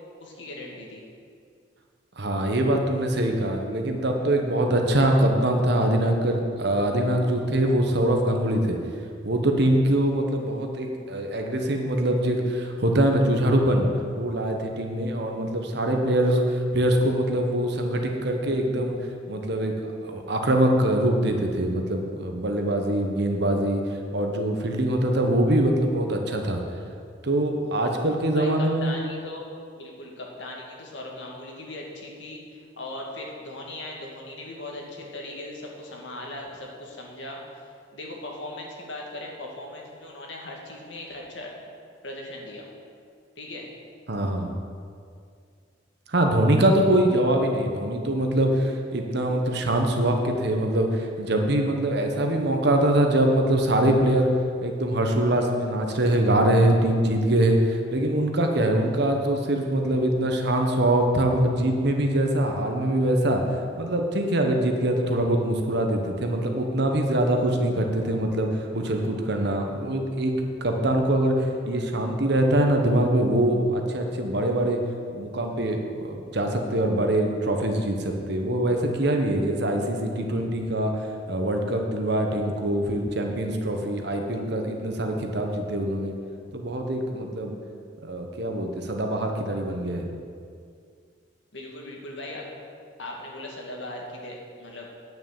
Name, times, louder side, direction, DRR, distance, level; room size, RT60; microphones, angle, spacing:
voice 1, 0.2-1.0 28.3-29.4 29.8-41.5 42.0-42.7 43.4-43.7 91.5-92.5 93.0-94.9, left 1 dB, 75° left, -1 dB, 1.9 m, -39 dB
voice 2, 2.2-8.8 9.2-13.9 14.2-18.9 19.3-19.7 20.0-23.8 24.1-26.6 27.2-28.9 44.1-44.5 46.1-54.3 54.6-63.4 63.8-70.3 70.6-74.8 75.1-80.9 81.3-86.1 86.5-87.5 88.0-90.1, right 1 dB, 65° right, 3 dB, 1.2 m, -23 dB
9.5 x 5.9 x 7.4 m, 2.2 s
head